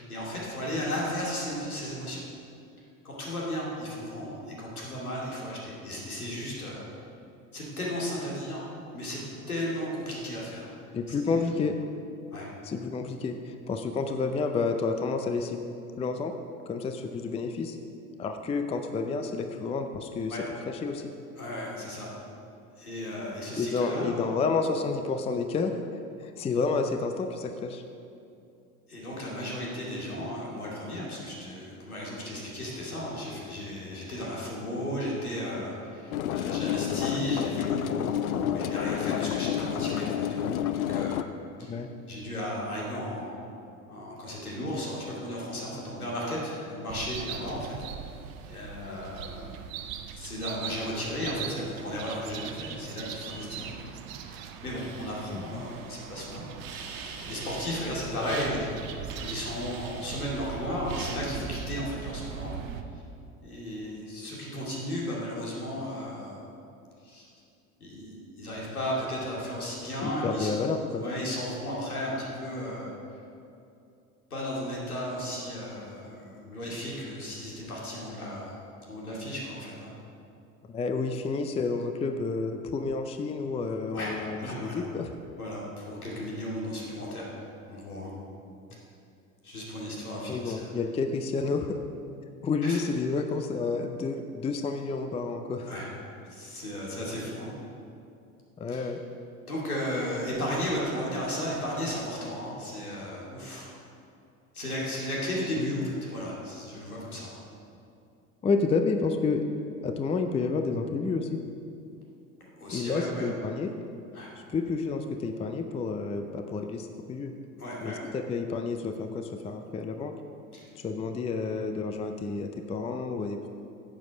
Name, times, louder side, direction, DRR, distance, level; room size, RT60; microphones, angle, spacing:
voice 1, 0.0-2.2 3.0-6.8 7.5-8.6 8.9-9.2 9.5-10.7 11.1-11.4 12.3-12.5 20.3-20.5 21.4-22.2 22.8-24.3 28.9-41.2 41.6-41.7 42.1-43.3 43.9-47.7 48.0-48.1 48.5-49.6 50.1-53.8 54.2-56.4 57.2-62.6 63.4-66.4 67.0-67.3 67.8-70.5 71.0-72.9 74.3-78.6 78.9-79.9 83.9-84.8 85.4-87.3 87.6-88.1 89.4-90.7 92.6-92.8 95.7-95.9 96.3-97.5 98.7-98.9 99.5-103.7 104.5-107.4 112.6-113.3 114.1-114.3 117.6-118.1 120.5-120.7, equal, 90° left, -4 dB, 2.5 m, -35 dB
voice 2, 10.9-11.7 12.6-15.6 16.0-16.3 16.7-17.8 18.2-20.4 20.7-21.1 23.6-25.7 26.2-27.8 41.6-41.9 55.3-55.6 70.0-71.0 80.7-85.1 90.3-91.8 92.4-95.7 98.6-99.0 105.6-105.9 108.4-109.5 109.8-111.4 112.7-113.7 114.5-117.3 117.8-120.2 120.8-123.5, left 4 dB, 15° left, 6 dB, 0.5 m, -30 dB
sound 1, 36.1-41.2, left 10 dB, 75° left, 0.6 m, -29 dB
sound 2, 46.9-62.8, right 8 dB, 65° right, 0.9 m, -40 dB
sound 3, 54.8-56.1 56.6-57.7 58.2-58.5 59.1-60.6 60.8-61.2, right 5 dB, 50° right, 1.7 m, -43 dB
10.5 x 7.7 x 5.1 m, 2.6 s
hypercardioid pair, 75°, 43 cm